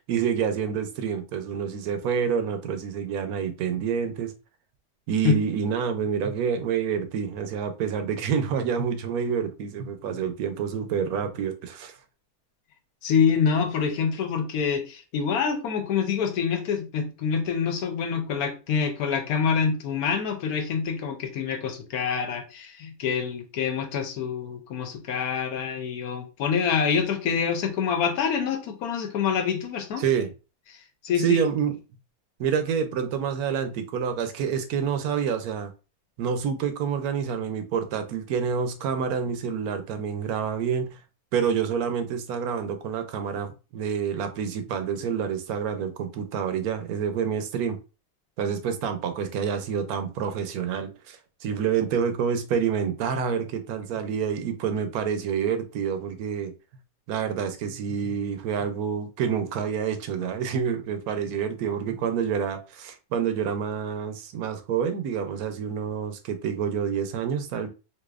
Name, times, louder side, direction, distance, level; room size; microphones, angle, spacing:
voice 1, 0.1-4.3 5.1-11.9 30.0-30.3 31.2-31.7 32.4-35.7 36.2-41.0 41.3-47.8 48.4-56.5 57.1-67.7, right 7 dB, 80° right, 1.1 m, -28 dB
voice 2, 13.0-30.0 31.0-31.4, left 6 dB, 85° left, 1.2 m, -26 dB
4.1 x 2.8 x 2.3 m
omnidirectional pair, 1.5 m